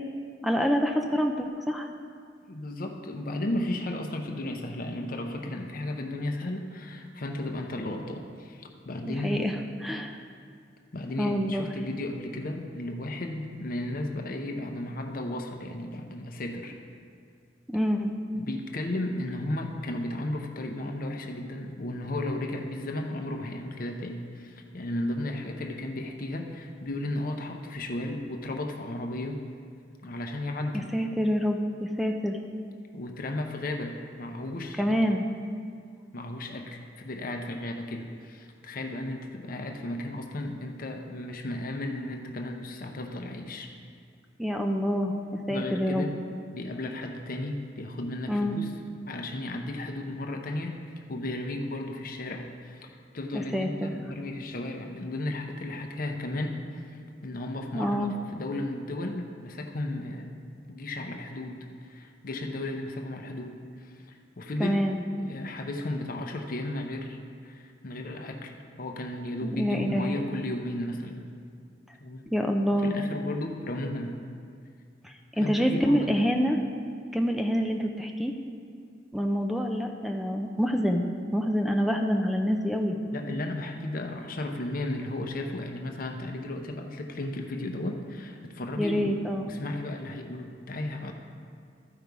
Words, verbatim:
على الأقل هتحفظ كرامتك، صح؟ بالظبط. وبعدين مفيش حاجة أصلا في الدنيا سهلة، يعني أنت لو فاكر إن في حاجة في الدنيا سهلة فأنت تبقى أنت اللي غلطان. دي بعدين حقيقة. بعدين اه يعني شفت والله. فيديو قبل كده لواحد من الناس بقى إيه بعد ما عدى ووصل، يعني بعد ما سافر، امم. بيتكلم إن هما كانوا بيتعاملوا في الطريق معاملة وحشة جدا، وإن هو لو رجع بيه الزمن عمره ما هيعمل كده تاني. يعني من ضمن الحاجات اللي كان بيحكيها بيقول إن هو اتحط في شوال واتربط في عربية علشان يعدي، يا ساتر يا رب، يا ساتر. واترمى في غابة معهوش كمان. معهوش أكل، فضل قاعد في الغابة كده. تخيل بقى إن أنت تبقى قاعد في مكان أصلا أنت مش مآمن إن أنت كمان نص ساعة تفضل عايش. يا الله، يا ده ساتر غير يا كده رب. بيقابلك حد تاني بياخد منك فلوس امم. علشان يعديك حدود مرة تانية، وبيرميك برضه في الشارع، يا تفضل إن أنت ساتر. مرمي في الشوارع. من ضمن الحاجات اللي حكاها كمان إن هما في مرة اه. في دولة من الدول مسكهم جيش على الحدود، جيش الدولة دي مسكهم على الحدود، وفضل كمان. حابسهم بتاع عشر أيام من غير من غير أكل. هو كان يدوب لا بيديهم إله مية إلا. كل يومين مثلا، يا وفي الآخر الله. برضه رموهم. انت فأنت شايف كم إيه؟ الإهانة، كم الإهانة اللي انت بتحكيه؟ ما الموضوع لا آه، محزن، محزن. انا بحزن على الناس دي قوي. لا، اللي أنا بحكيه ده عشرة في المية من اللي هو شافه. يعني مثلا تعالي دلوقتي ابعت لك لينك الفيديو دوت، يا اتفرجي ريت اه. واسمعي بقى اللي هيقوله. تعالي هبعت.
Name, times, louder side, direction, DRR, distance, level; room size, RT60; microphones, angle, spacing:
voice 1, 0.4-1.9 9.1-9.6 9.8-10.2 11.2-11.7 17.7-18.1 30.9-32.4 34.8-35.2 44.4-45.1 45.5-46.1 48.3-48.6 53.3-54.0 57.7-58.1 64.6-65.0 69.4-70.2 72.3-72.9 75.0-76.6 77.1-78.3 79.1-81.0 81.3-83.0 88.8-89.5, equal, ahead, 3 dB, 0.4 m, -26 dB
voice 2, 2.5-9.4 10.9-16.8 18.3-29.4 30.0-30.9 32.9-34.8 36.1-43.7 45.5-46.1 46.5-48.7 49.1-60.3 60.7-64.8 65.2-71.3 72.0-72.2 72.7-74.1 75.3-76.2 83.1-91.1, left 1 dB, 45° left, 3 dB, 0.7 m, -34 dB
13.0 x 5.3 x 4.7 m, 2.2 s
head